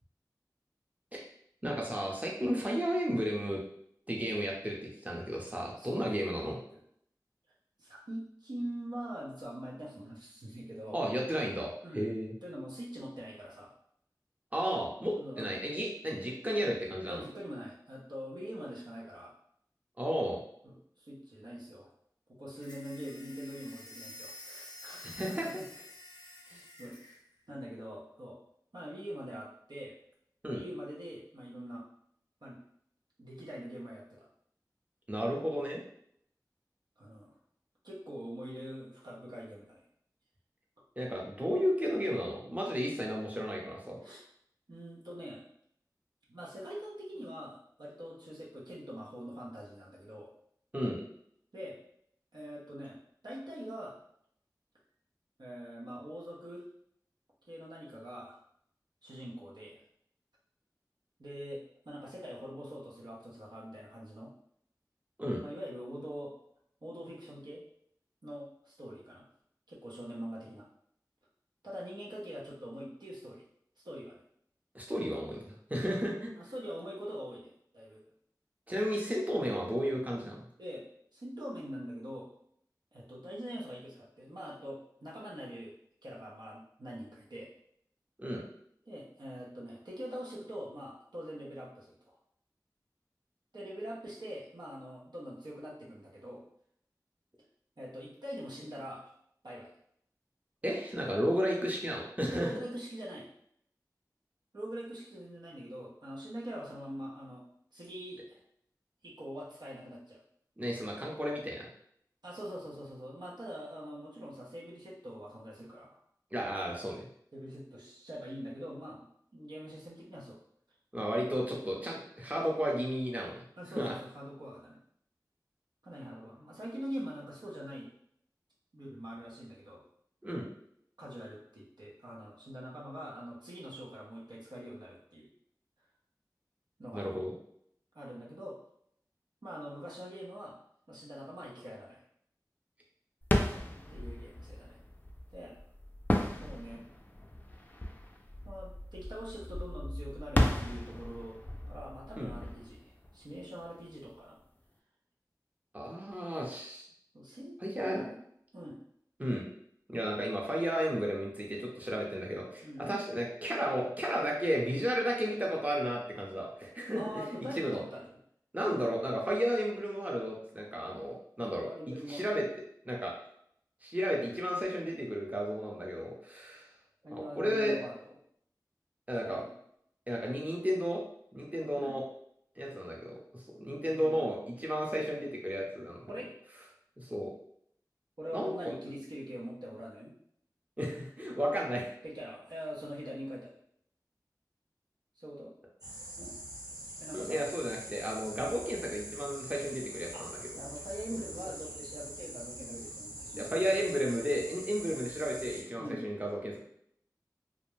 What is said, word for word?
なんかさ、最近ファイアーエンブレムってゲームやってるって言ってたんだけどさ、どんなゲームなの？最近は、実はあんまやってないかもしれないけあ、ど、やってないんだ。うん。へえ。というのも、スイッチ持ってないからさ、ああ、持ってない。そうそう、え、家、何、実家にあるって感じいや、なの？実家にもない。あと、Wii U までしかないから、ああ。そうスイッチないんですよ。ここ数年のゲーム、ニンテンドーゲームもできないんですよ。そうなんだけど、そう、まあ Wii U まであって、Wii うん。U までで、まあいろんな、まあ、歴代のゲームはやってた。なるほどね。あの、結構思い入れ深深いゲームだね。なんか、どういう系のゲームなの？マジで一切何も知らないからさ。うーんとね、まあ世界観的には割と中世っぽい剣と魔法のファンタジーなんだけど、うん。で、えーっとね、大体が、えーまあ王族系の何かが主人公で、で、まあなんか世界を滅ぼそうとする悪と戦うみたいな感じの、まあいうん。わゆる王道、王道フィクション系のストーリーかな。結構少年漫画的な。ただ人間関係がちょっと重いっていうストーリー。ストーリーがね。ストーリーは重いんだ。まあ、ストーリーは重いことが多いね、だいぶ。ちなみに戦闘面はどういう感じなの？で、戦闘面なんだけど、えっと、大事な要素がいくつかあって、まあ、あと、仲間になるキャラがまあ何人かいて、うん。で、えっとね、敵を倒していくと、まあ、当然レベルアップすると。で、レベルアップして、まあ、あの、どんどん強くなっていくんだけど、えっと、一回でも死んだら、バイバイ。え、なんかローグライク式なの？いや、ローグライク式じゃない。ローグライク式じゃないんだけど、あの死んだキャラはそのまんま、あの、次以降は使えなくなっちゃう。ね、そんなカンコレみたいな。あ、そうそうそうそうそう。まあ、ただ、あの、もちろんさ、セーブリセットは存在するから、ああ、そうね。セーブリセットしちゃえばいいんだけど、まあ、ゲームシステム的にはそう。まあ割とちょっと、ちゃん、ハードコア気味なのね。あ、そうそうそう、ハードコアだね。かなりハードコア。まあ、最近のゲームはなんかそうじゃないルールもあるらしいんだけど、うん。カジュアルって言って、あの、死んだ仲間が、あの、次の章からもう一回使えるようになるっていうのがなるほど。あるんだけど、まあ、あの、昔のゲームは、まあ死んだ仲間は生き返らないっていうゲーム性だね。で、そうね、まあ、敵倒していくとどんどん強くなるっていうところから、まあ、多分 うん。アールピージー、シミュレーション アールピージー とかああ、しな。戦ファイヤー、闘、うん、うん。いや、なんか今、ファイヤーエンブレムについてちょっと調べてんだけど、あ、うん。確かにね、キャラを、キャラだけ、ビジュアルだけ見たことあるなって感じだ。ああ、具体一部の。的に思ったね。なんだろう、なんか、ファイヤーエンブレムワールドって、なんか、あの、なんだろう、ファイアーエンブレい調べムワールド。て、なんか、調べて一番最初に出てくる画像なんだけど、あ、ファイアーエこれンブレムワールで、ド。あなんか、えなんか、に、任天堂任天堂うん。のやつなんだけど、そう、任天堂の一番最初に出てくるやつなんだけこれど、そこれう、なんか、は女に切りつける剣を持っておらぬわかんない。でキャラ。いや、その左に書いてある。そういうことんえ、なんかいや、さ、そうじゃなくて、あの、画像検索が一番最初に出てくるやつなんだけど、あの、ファイアーエンブレムワールドって調べて画像検索できると思う。最初いや、に。ファイアーエンブレムで、エンエンブレムで調べて一番最初に画像検索。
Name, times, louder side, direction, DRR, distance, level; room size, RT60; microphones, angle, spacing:
voice 1, 1.6-3.6 4.1-6.6 10.9-11.7 11.9-12.3 14.5-17.2 20.0-20.4 25.0-25.5 26.5-26.6 30.4-30.6 35.1-35.8 41.0-44.0 50.7-51.0 65.2-65.4 74.7-76.3 78.7-80.4 88.2-88.4 100.6-102.5 110.6-111.7 116.3-117.1 120.9-123.3 123.7-123.9 130.2-130.5 136.9-137.3 152.2-152.3 155.7-156.9 157.6-158.1 159.2-159.5 159.9-167.2 167.5-167.8 168.5-171.7 172.1-172.5 172.8-173.1 173.8-176.7 177.1-177.8 179.1-179.4 180.1-181.0 181.3-182.0 182.6-186.0 187.0-187.3 188.3-188.7 190.8-191.9 197.1-200.3 203.4-206.6, equal, 20° right, -2 dB, 0.6 m, -33 dB
voice 2, 5.8-6.8 7.8-11.0 11.8-12.1 12.4-13.7 15.1-15.5 17.1-19.3 20.6-21.9 22.3-25.8 26.5-27.1 27.5-28.4 28.7-29.9 30.5-31.8 32.4-32.6 33.2-34.3 37.0-37.3 37.8-39.8 40.8-40.9 44.0-44.3 44.7-45.4 46.3-50.3 51.5-51.8 52.3-53.0 53.2-53.9 55.4-56.7 57.5-58.4 59.0-59.8 61.2-64.3 65.4-66.3 66.8-67.6 68.2-69.2 69.7-70.7 71.6-73.4 73.8-74.2 76.4-78.0 80.6-80.8 81.1-82.3 82.9-85.7 86.0-87.5 88.9-92.2 93.5-96.4 97.8-99.0 99.4-99.7 102.3-103.3 104.5-107.4 107.7-108.4 109.0-110.2 112.2-116.0 117.3-119.1 119.3-120.4 123.6-124.8 125.8-127.9 128.7-129.8 131.0-135.3 136.8-137.1 137.9-138.6 139.4-140.6 140.9-142.0 143.9-144.8 145.3-145.6 146.4-146.8 148.4-154.4 157.1-158.2 158.5-158.8 162.6-163.0 166.9-168.1 171.5-172.2 174.1-174.4 177.0-178.0 179.2-179.5 181.7-182.0 183.8-184.2 186.1-186.3 188.2-190.2 192.0-193.6 195.2-195.5 196.2-196.3 197.0-197.4 200.1-200.2 200.5-203.8 205.8-206.0, equal, 90° right, -6 dB, 0.7 m, -44 dB
sound 1, 22.6-27.2, left 1 dB, 85° left, 0.5 m, -50 dB
sound 2, 143.2-153.8, left 1 dB, 25° left, 0.3 m, -35 dB
sound 3, 195.8-205.6, right 1 dB, 65° right, 0.9 m, -44 dB
2.4 x 2.1 x 3.0 m, 0.68 s
wide cardioid pair, 40°, 7 cm